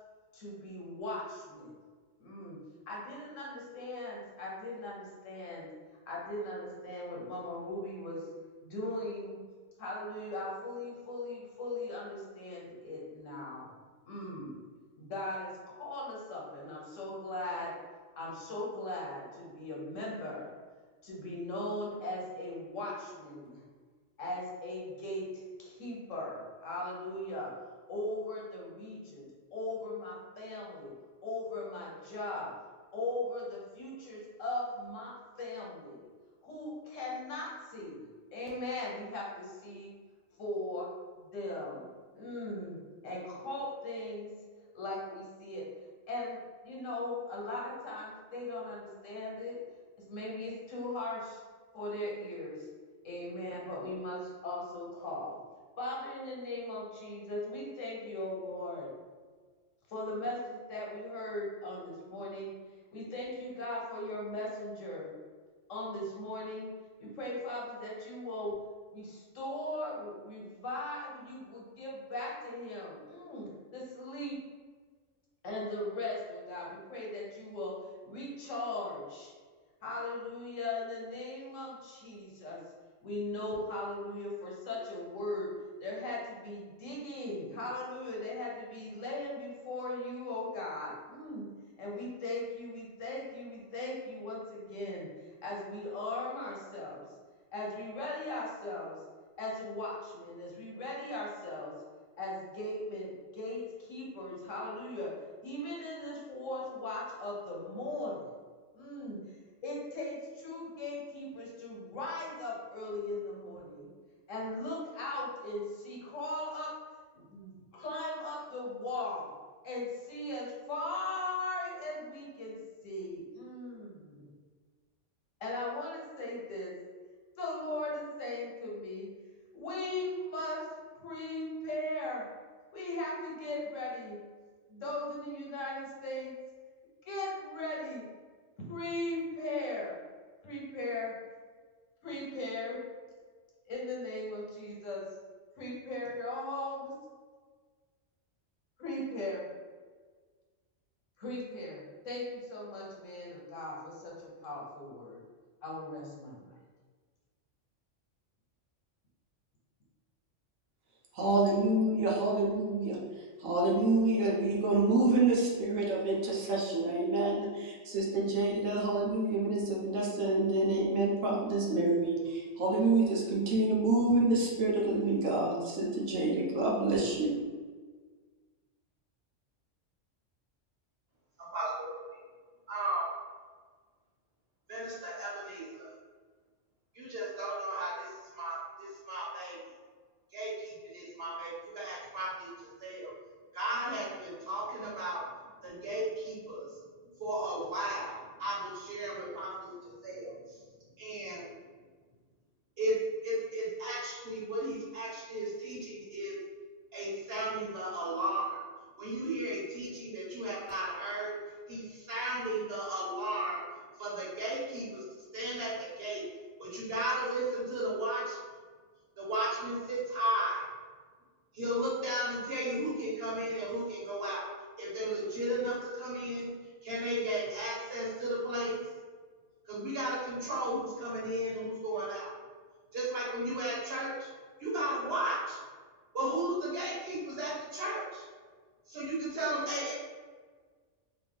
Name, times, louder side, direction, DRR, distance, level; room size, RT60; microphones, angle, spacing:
voice 1, 0.3-1.7 2.2-2.6 2.9-5.7 6.1-8.3 8.6-9.4 9.8-13.7 14.1-14.6 15.0-17.7 18.2-20.5 21.0-23.6 24.2-27.5 27.9-30.9 31.2-32.5 32.9-36.1 36.4-38.1 38.3-39.9 40.4-40.9 41.2-41.9 42.1-44.3 44.7-45.6 46.1-46.4 46.6-49.6 50.1-51.4 51.7-52.7 53.0-55.4 55.8-58.9 59.9-62.5 62.9-65.1 65.7-66.7 67.0-68.5 68.9-74.4 75.4-77.7 78.0-79.3 79.8-82.6 83.0-85.5 85.8-91.5 91.8-97.1 97.5-99.0 99.4-101.7 102.2-105.1 105.4-108.3 108.7-109.2 109.6-113.9 114.3-116.7 117.1-119.3 119.6-122.6 122.8-124.4 125.4-126.7 127.4-129.1 129.5-130.7 131.0-132.2 132.7-134.2 134.7-136.3 137.1-138.0 138.6-140.0 140.4-141.1 142.0-142.8 143.7-145.0 145.6-147.0 148.8-149.5 151.2-155.2 155.6-156.5, left 2 dB, 85° left, -3 dB, 1.3 m, -39 dB
voice 2, 161.1-163.0 163.4-177.4, right 2 dB, 85° right, -2 dB, 1.2 m, -28 dB
voice 3, 181.5-182.0 182.7-183.1 184.7-185.9 186.9-189.6 190.3-193.1 193.5-195.2 195.6-196.7 197.2-200.4 201.0-201.5 202.8-203.0 203.2-206.4 206.9-208.6 209.0-211.3 211.7-213.6 214.0-215.0 215.3-216.2 216.6-218.4 219.2-220.6 221.5-224.5 224.8-226.5 226.8-228.8 229.6-232.3 232.9-234.3 234.6-235.6 236.1-238.2 238.9-239.9, right 1 dB, 55° right, -6 dB, 1.3 m, -35 dB
2.8 x 2.6 x 3.7 m, 1.5 s
omnidirectional pair, 1.3 m